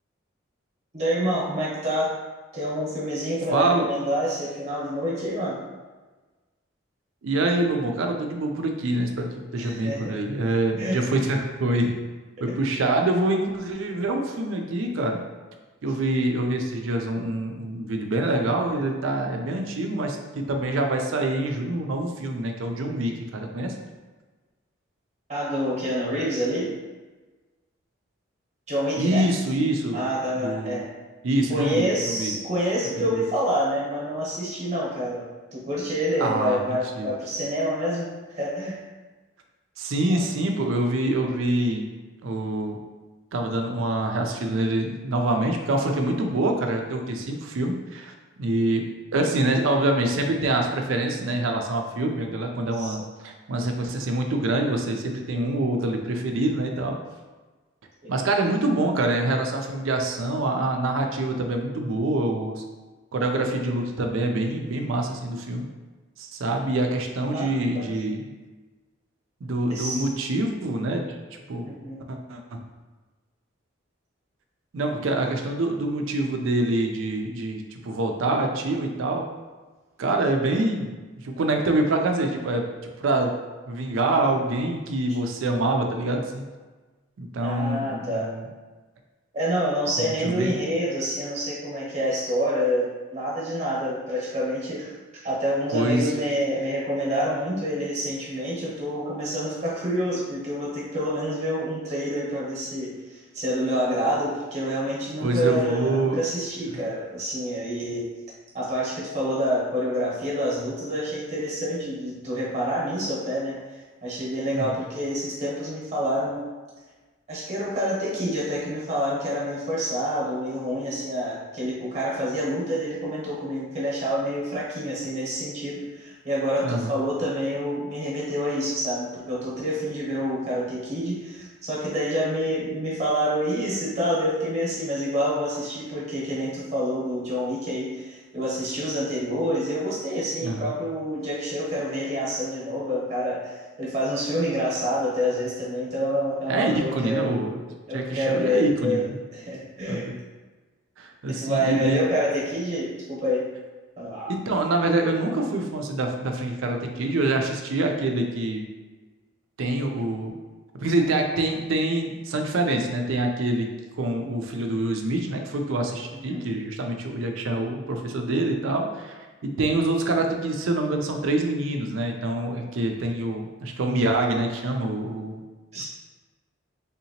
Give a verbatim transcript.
Daí, irmão, como é que tá? Tem algum filmezinho pra Fala. recomendar esse final de noite aí, mano? E aí, meu bom? Cara, eu tô de boa por aqui, né? Espero que tudo esteja bem por aí. É, o dia foi, foi, foi puxado. Eu vou, inclusive, ver um filme aqui, cara. Eu vi, eu vi esses dias um, um- um vídeo bem legal. Ele tá, é bem antigo, mas que também já vai sair em junho um novo filme, né? Que é o John Wick, cara. Conhece? Ah, do Keanu Reeves ali? John Wick, né? Isso, isso. Ah, tá, tá. É. O, isso, John Wick, John Conheço, Wick. conheço que eu John ouvi Wick. falar, né? Mas não assisti não, cara. Tu curte ele? Vai, Ah, vai, vai mentira. pro cinema mesmo? Sim, sim, pô, eu vi, eu vi o. Tava dando uma reassistida nele novamente, porque é uma franquia muito boa, cara. Tem o quê? Cinco filmes. E assim, né? Obviamente, sempre tem as preferências, né, em relação ao filme. Aquela- Quando é uma, uma sequência assim, muito grande, você sempre tem um ou outro ali preferido, né? E tal. Mas, cara, é muito bom, cara, em relação ao filme de ação, a, a narrativa também é muito boa, os- a coreografia de luta também é bem, bem massa, assim, do filme, sabe? E a questão Ah, de, de do, do esse... motivo, né? Tipo, Uhum. não, porque a questão do, do motivo dele de, de, tipo, voltar ativo e tal, cara, é bem, tipo, conecta bem pra cacete, tipo, é, tipo, pra vingar alguém que você amava, tá ligado? Assim, Ah, então, tá. É, não, eu não um sei nem motivo do bem, enredo, assim, eu não sei como é que é a história, nada de nada, praticamente. Até alguns amigos me, pois, me recomendaram muito ele recentemente, eu tô começando a ficar curioso, porque eu vou ter que pelo menos ver algum trailer para ver se, se é do meu agrado, porque eu realmente nunca, pois eu nunca vou, assisti, cara. Assim, aí a parte que tu falou da coreografia das lutas, eu achei interessante de tu reparar nisso até, né? Achei bem legal, porque esses tempos me falaram. Acho que era o Karate Kid, até que me falaram que era meio forçado, meio ruim, assim, a, que ele, o cara fazia luta e ele comentou comigo que ele achava meio fraquinho, assim, nesse sentido. E agora tu aham, falou também, eu, me remeteu a isso, sabe? Porque eu tô tri a fim de ver o Karate Kid, só que daí já me, me falaram isso e tal, daí eu fiquei meio assim, mas igual eu vou assistir, porque que nem tu falou do John Wick aí, eu assisti os anteriores e eu gostei, assim, o aham, próprio Jack Chan, eu quero ver ele em ação de novo, é o cara, ele faz uns filmes engraçados até às vezes também, então é um é ator que ícone, né? eu, O eu Jack Chan quero é ver. ícone, É. velho. Tá doido. E tu Assim, vai rever o e, Karate Kid? Desculpa aí. Ah, então, na verdade, eu nunca fui fã assim, da, da franquia Karate Kid, eu já assisti aquele que tem o. Porque assim, tem, tem, tem, são diferentes, né? Tem aquele com o filho do Will Smith, né? Que foi o que eu assisti, que justamente o Jack Chan é o professor dele e tal. E tem os outros Karate Kids, se eu não me engano, são três meninos, né? Então, é que tem o. Acho que é o Miyagi, né? Que chama o.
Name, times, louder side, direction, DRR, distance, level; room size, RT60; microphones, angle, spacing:
voice 1, 0.9-2.1 2.5-5.6 9.6-10.2 10.8-11.1 25.3-26.7 28.7-29.3 29.9-30.9 31.5-35.2 35.5-38.8 40.1-40.2 52.8-53.0 58.0-58.1 67.3-67.5 67.7-67.9 69.7-70.1 71.6-72.0 87.4-88.3 89.3-94.9 95.2-108.0 108.5-113.6 114.0-116.5 117.3-147.3 147.9-149.1 149.3-150.1 151.2-153.4 154.0-154.3 166.1-166.5 175.7-175.8, equal, 35° right, -5 dB, 0.9 m, -27 dB
voice 2, 3.5-3.9 7.2-11.9 12.4-15.2 15.8-23.7 29.0-30.0 30.3-30.8 31.2-32.3 33.0-33.2 36.2-37.1 39.8-41.9 42.2-42.8 43.3-48.1 48.4-48.8 49.1-56.9 58.1-62.6 63.1-65.7 66.2-68.3 69.4-71.2 71.5-71.7 72.1-72.6 74.7-79.2 80.0-81.0 81.2-82.6 83.0-83.3 83.7-86.4 87.2-88.4 90.0-90.6 95.7-96.1 105.2-106.2 106.7-106.8 114.5-114.7 126.6-126.9 140.4-140.7 146.5-147.6 147.9-149.1 149.9-150.1 151.0-152.0 154.3-158.6 159.6-160.4 160.8-163.7 164.0-169.1 169.4-175.4 175.8-175.9, right 2 dB, 80° right, 3 dB, 0.5 m, -25 dB
3.5 x 2.8 x 2.8 m, 1.3 s
head